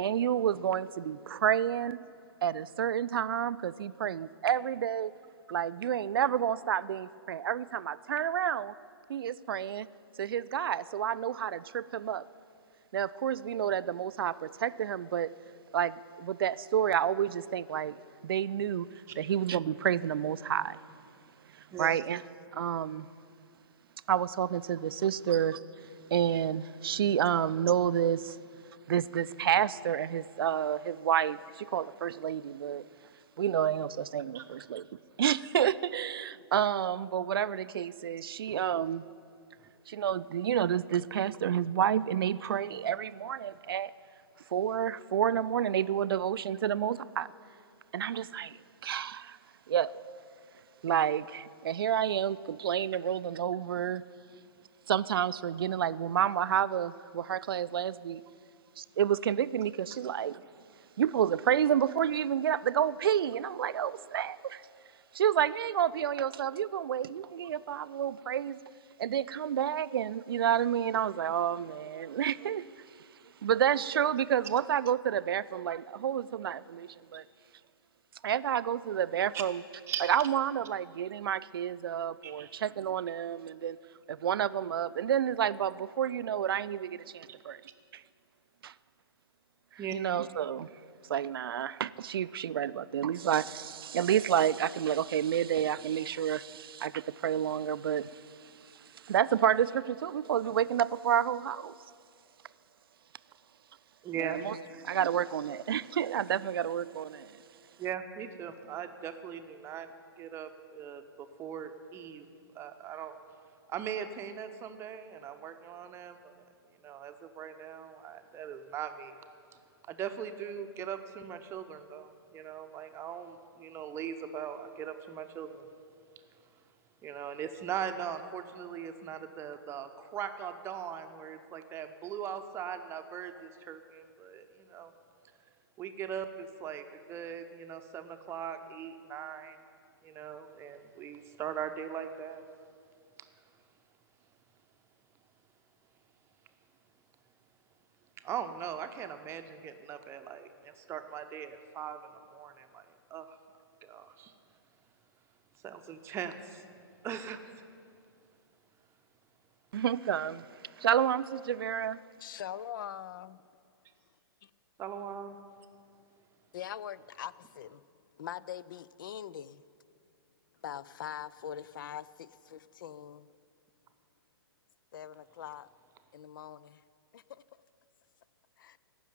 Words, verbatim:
Daniel was going to be praying at a certain time because he prays every day. Like, you ain't never going to stop Daniel from praying. Every time I turn around, he is praying to his God. So I know how to trip him up. Now, of course, we know that the Most High protected him, but, like, with that story, I always just think, like, they knew that he was going to be praising the Most High, right? And um, I was talking to the sister, and she um know this this this pastor and his uh his wife. She called the first lady, but we know there ain't no such thing as a first lady. um, but whatever the case is, she um she know you know this this pastor and his wife, and they pray every morning at four four in the morning. They do a devotion to the Most High, and I'm just like, yeah, like, and here I am complaining, rolling over. Sometimes forgetting, like when Mama Hava with her class last week, it was convicting me because she's like, you supposed to praise him before you even get up to go pee. And I'm like, oh snap. She was like, you ain't gonna pee on yourself. You can wait. You can get your five little praise and then come back, and you know what I mean? I was like, oh man. But that's true, because once I go to the bathroom, like, hold some not information, but after I go to the bathroom, like, I wound up, like, getting my kids up or checking on them, and then if one of them up, and then it's like, but before you know it, I ain't even get a chance to pray. Yeah. You know, so it's like, nah, she she right about that. At least, like, at least, like, I can be like, okay, midday, I can make sure I get to pray longer, but that's a part of the scripture, too. We're supposed to be waking up before our whole house. Yeah. I got to work on that. I definitely got to work on that. Yeah, me too. I definitely do not get up uh, before Eve. I, I don't. I may attain that someday, and I'm working on that. But you know, as of right now, I, that is not me. I definitely do get up to my children, though. You know, like I don't, you know, laze about. I get up to my children. You know, and it's not. No, unfortunately, it's not at the the crack of dawn where it's like that blue outside and that birds is chirping. But you know. We get up, it's like a good, you know, seven o'clock, eight, nine, you know, and we start our day like that. I don't know. I can't imagine getting up at, like, and start my day at five in the morning. Like, oh, my gosh. Sounds intense. Okay. Shalom, Sister Vera. Shalom. Shalom. See, I work the opposite. My day be ending about five forty-five, six fifteen, seven o'clock in the morning.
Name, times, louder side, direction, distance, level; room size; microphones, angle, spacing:
voice 1, 0.0-2.0 2.4-5.1 5.5-8.7 9.1-9.9 10.2-12.2 12.9-15.3 15.7-18.0 18.2-18.9 19.2-20.8 21.8-22.2 22.5-23.1 24.1-25.6 26.1-28.4 28.9-32.8 33.4-34.9 35.2-39.0 39.9-43.9 44.5-47.3 47.9-49.4 49.7-49.9 50.8-54.0 54.9-58.2 58.8-60.4 61.0-64.6 65.1-68.6 69.0-72.7 73.4-77.2 78.2-79.6 80.0-83.8 84.1-87.6 87.9-88.0 88.6-88.7 89.7-90.7 91.1-101.7 104.2-104.6 104.8-107.4 159.7-160.4 160.8-162.0, right 9 dB, 60° right, 0.4 m, -30 dB
voice 2, 21.7-22.0 25.3-25.4 34.3-34.4 39.6-39.7 79.3-79.4 79.9-80.1 82.2-82.5 87.3-87.4 89.8-90.0 104.0-104.5 107.8-109.9 110.2-112.3 112.5-113.1 113.7-116.3 116.8-119.1 119.8-125.7 127.0-134.9 135.8-139.6 140.0-142.4 148.2-153.4 153.8-154.3 155.6-156.6 157.0-157.6 164.8-165.4, right 8 dB, 20° right, 0.7 m, -40 dB
voice 3, 162.2-163.4 164.4-164.5 166.5-167.8 168.2-169.6 170.6-173.3 174.9-175.7 176.1-176.8 177.1-177.4 178.6-178.8, left 10 dB, 55° left, 0.4 m, -42 dB
15.5 x 6.2 x 9.4 m
figure-of-eight pair, 120°, 13 cm